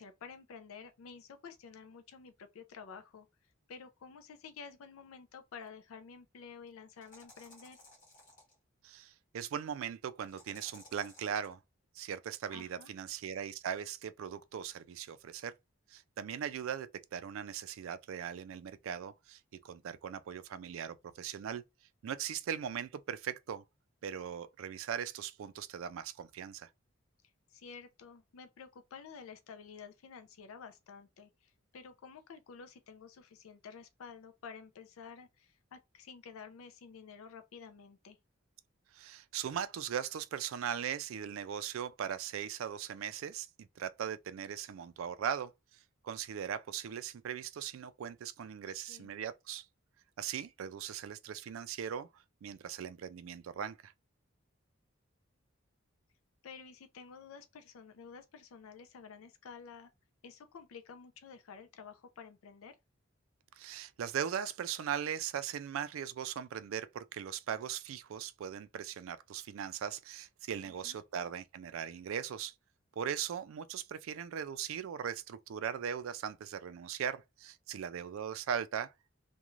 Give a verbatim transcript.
Para emprender me hizo cuestionar mucho mi propio trabajo, pero ¿cómo sé si ya es buen momento para dejar mi empleo y lanzarme a emprender? Es buen momento cuando tienes un plan claro, cierta estabilidad Ajá, financiera y sabes qué producto o servicio ofrecer. También ayuda a detectar una necesidad real en el mercado y contar con apoyo familiar o profesional. No existe el momento perfecto, pero revisar estos puntos te da más confianza. cierto. Me preocupa lo de la estabilidad financiera bastante, pero ¿cómo calculo si tengo suficiente respaldo para empezar a- sin quedarme sin dinero rápidamente? Suma tus gastos personales y del negocio para seis a doce meses y trata de tener ese monto ahorrado. Considera posibles imprevistos si no cuentes con ingresos Sí. inmediatos. Así, reduces el estrés financiero mientras el emprendimiento arranca. Pero ¿y si tengo dudas persona- deudas personales a gran escala? ¿Eso complica mucho dejar el trabajo para emprender? Las deudas personales hacen más riesgoso emprender porque los pagos fijos pueden presionar tus finanzas si el Ujú. negocio tarda en generar ingresos. Por eso, muchos prefieren reducir o reestructurar deudas antes de renunciar. Si la deuda es alta,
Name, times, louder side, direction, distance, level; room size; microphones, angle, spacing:
voice 1, 0.0-3.3 3.7-7.8 12.5-12.9 27.5-38.2 48.7-49.1 56.4-59.9 60.2-62.8 70.6-71.0, left 6 dB, 85° left, 0.4 m, -51 dB
sound 1, 5.7-5.8 6.9-8.6 10.3-11.5, left 2 dB, 40° left, 1.0 m, -58 dB
voice 2, 8.8-11.6 11.9-15.5 15.9-19.4 19.6-21.6 22.0-23.6 24.0-26.7 38.9-45.5 46.0-49.7 50.2-52.1 52.4-53.9 63.6-72.5 73.0-78.9, right 8 dB, 75° right, 0.3 m, -39 dB
2.4 x 2.2 x 3.0 m
head